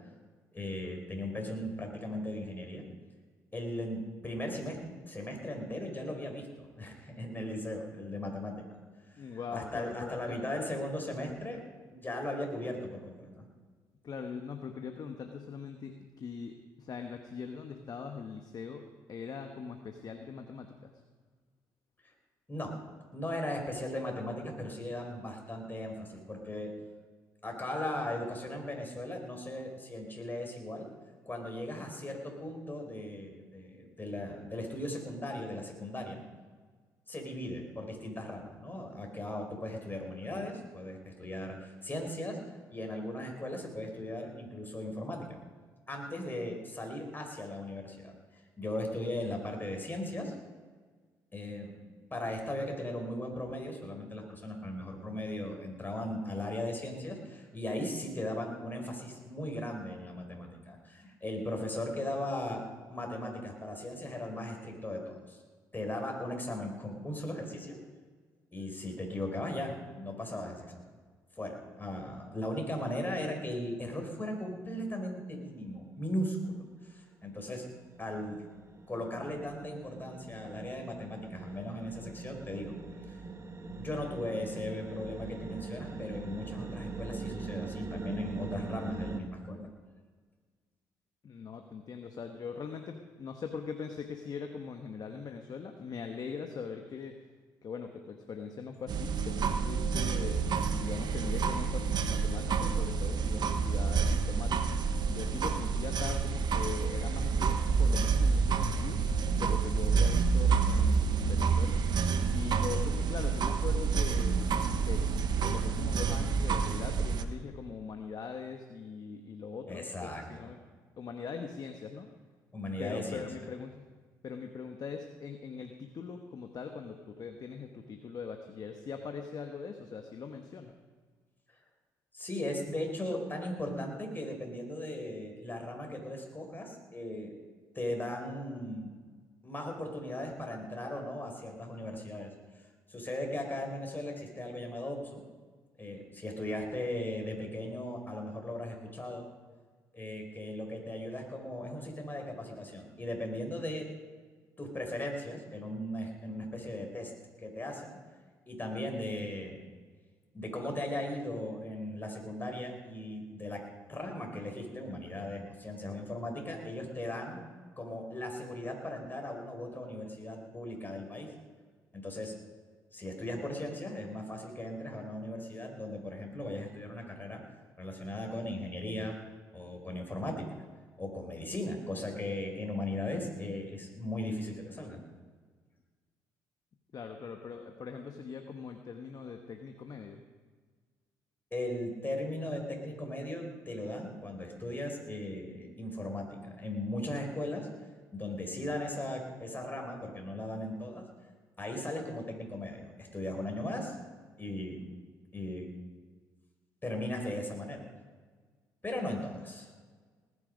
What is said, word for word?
eh, tenía un pensum prácticamente de ingeniería. El primer semestre, semestre entero ya lo había visto en el liceo, el de matemáticas. Wow. Hasta, hasta la mitad del segundo semestre ya lo había cubierto por completo. Claro, no, pero quería preguntarte solamente que, o sea, el bachiller donde estabas, el liceo, ¿era como especial de matemáticas? No, no era especial de matemáticas, pero sí dan bastante énfasis, porque acá la educación en Venezuela, no sé si en Chile es igual, cuando llegas a cierto punto de, de, de la, del estudio secundario, de la secundaria, se divide por distintas ramas, ¿no? Acá tú puedes estudiar humanidades, puedes estudiar ciencias y en algunas escuelas se puede estudiar incluso informática, antes de salir hacia la universidad. Yo estudié en la parte de ciencias. Eh, para esta había que tener un muy buen promedio, solamente las personas con el mejor promedio entraban al área de ciencias y ahí sí te daban un énfasis muy grande en la matemática. El profesor que daba matemáticas para ciencias era el más estricto de todos. Te daba un examen con un solo ejercicio y si te equivocabas ya no pasabas ese examen. Fuera. Uh, la única manera era que el error fuera completamente mínimo, minúsculo. Entonces, al colocarle tanta importancia al área de matemáticas, al menos en esa sección, te digo, yo no tuve ese problema que te mencionas, pero en muchas otras escuelas sí sucede así, también en otras ramas de la misma escuela. No, te entiendo. O sea, yo realmente no sé por qué pensé que sí era como en general en Venezuela. Me alegra saber que, que bueno, que tu experiencia no fue así, que digamos que no fue así matemáticas, sobre todo en la universidad de informática. Yo sí lo sentía acá como que era más por lo menos de lo que yo había visto en Venezuela. Y de hecho, claro, yo me acuerdo que de los últimos dos años de bachillerato yo me dije como humanidades y, y lo otro. Exacto. Humanidades y ciencias, ¿no? Humanidades y ciencias. Pero, pero mi pregunta es, en, en el título como tal, cuando tú tienes tu título de bachiller, ¿sí aparece algo de eso? O sea, ¿sí lo menciona? Sí, es de hecho tan importante que dependiendo de la rama que tú escojas, eh, te dan más oportunidades para entrar o no a ciertas universidades. Sucede que acá en Venezuela existe algo llamado OPSU. Eh, si estudiaste de pequeño, a lo mejor lo habrás escuchado. Eh, que lo que te ayuda es como es un sistema de capacitación y dependiendo de tus preferencias en una, en una especie de test que te hacen y también de, de cómo te haya ido en la secundaria y de la rama que elegiste, humanidades, ciencias o informática, ellos te dan como la seguridad para entrar a una u otra universidad pública del país. Entonces, si estudias por ciencias, es más fácil que entres a una universidad donde, por ejemplo, vayas a estudiar una carrera relacionada con ingeniería o con informática, o con medicina, cosa que en humanidades eh, es muy difícil que te salga. Claro, claro, pero por ejemplo sería como el término de técnico medio. El término de técnico medio te lo dan cuando estudias eh, informática. En muchas escuelas donde sí dan esa, esa rama, porque no la dan en todas, ahí sales como técnico medio. Estudias un año más y, y terminas de esa manera. Pero no en todas.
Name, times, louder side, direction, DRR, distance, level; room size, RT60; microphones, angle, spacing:
voice 1, 0.5-2.8 3.5-4.8 5.1-8.8 9.1-11.6 11.9-13.4 22.0-22.1 22.5-22.7 23.1-26.7 27.4-30.9 31.3-36.2 37.1-42.4 42.7-45.4 45.9-50.3 51.3-51.8 52.1-62.6 62.9-65.4 65.7-67.8 68.5-70.8 71.4-77.7 78.0-78.4 78.9-82.8 83.1-83.2 83.7-89.7 119.7-120.5 122.5-123.5 132.1-137.3 137.7-138.9 139.4-145.2 145.8-149.3 149.9-153.9 154.6-157.1 157.4-158.0 158.5-159.6 160.3-163.6 163.9-167.4 167.8-171.3 171.9-172.3 172.9-177.4 177.8-179.1 179.5-180.4 181.0-185.0 191.5-197.7 198.1-201.0 201.6-204.0 204.4-204.9 205.3-205.7 206.8-207.8 208.8-209.7, left 1 dB, 20° left, 2 dB, 4.4 m, -38 dB
voice 2, 9.1-10.4 14.0-20.9 91.2-97.2 97.6-100.4 100.7-104.8 105.1-109.0 109.3-111.8 112.3-114.4 114.8-115.0 115.4-120.6 121.0-122.1 122.8-123.8 124.2-130.7 186.9-190.2, left 6 dB, 50° left, 5 dB, 1.3 m, -41 dB
sound 1, 75.9-76.1 76.4-89.2, right 3 dB, 35° right, 1.6 m, -42 dB
sound 2, 98.9-117.2, right 5 dB, 55° right, 1.1 m, -28 dB
19.5 x 10.0 x 5.3 m, 1.5 s
supercardioid pair, 60°, 9 cm